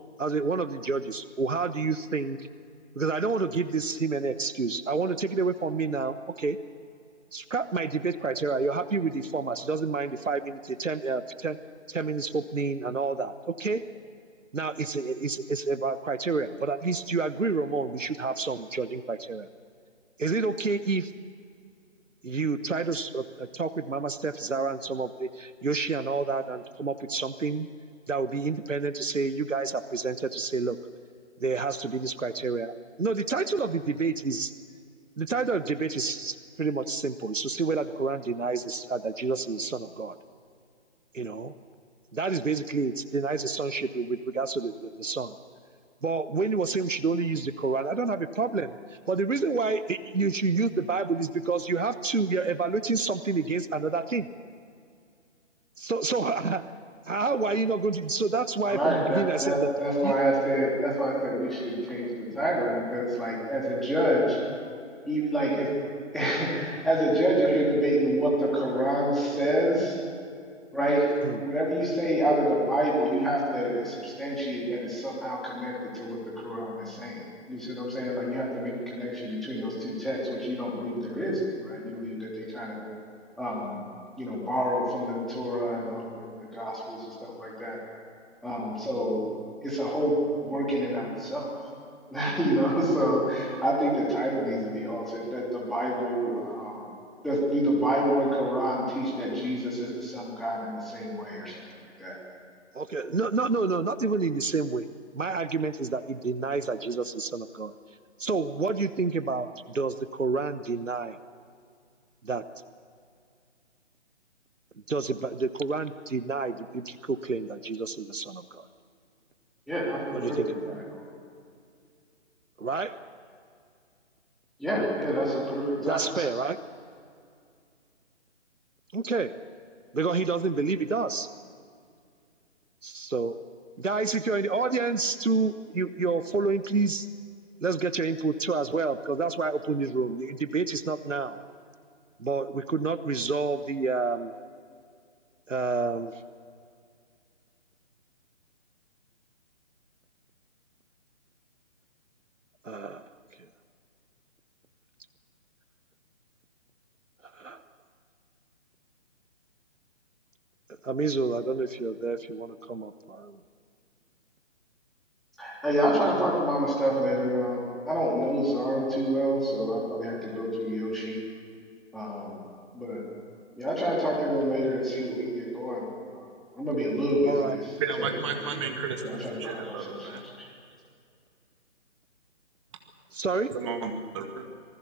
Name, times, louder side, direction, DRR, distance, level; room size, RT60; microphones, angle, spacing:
voice 1, 0.2-2.5 3.0-6.6 7.3-11.6 11.9-13.8 14.5-19.5 20.2-21.1 22.2-27.7 28.1-30.8 31.4-34.5 35.2-40.1 41.1-41.5 42.1-45.3 46.0-48.7 49.1-54.3 55.8-56.6 57.1-59.7 60.0-60.1 71.2-71.4 102.7-104.9 105.1-107.7 108.2-111.2 112.2-112.4 114.9-118.7 120.1-120.5 122.6-122.9 125.9-126.6 128.9-129.3 129.9-131.3 132.8-133.4 133.8-137.1 137.6-141.4 142.2-144.3 145.5-146.1 152.6-153.0 157.3-157.6 160.8-163.4 177.2-177.6 183.1-183.5, right 4 dB, 80° right, 13 dB, 1.2 m, -29 dB
voice 2, 58.7-64.4 65.1-65.7 66.1-70.0 70.7-71.1 71.4-82.8 83.4-83.9 84.2-87.8 88.4-89.2 89.6-91.5 92.1-96.8 97.2-101.6 102.0-102.2 119.7-121.0 124.6-126.3 165.4-171.2 171.9-172.4 172.7-173.0 173.6-175.9 176.5-177.6 178.0-178.1 178.3-178.5 179.1-180.5, equal, ahead, -6 dB, 3.4 m, -28 dB
voice 3, 177.8-180.2 183.5-184.5, right 5 dB, 25° right, 4 dB, 2.1 m, -33 dB
26.5 x 20.0 x 7.0 m, 2.3 s
figure-of-eight pair, 145°, 37 cm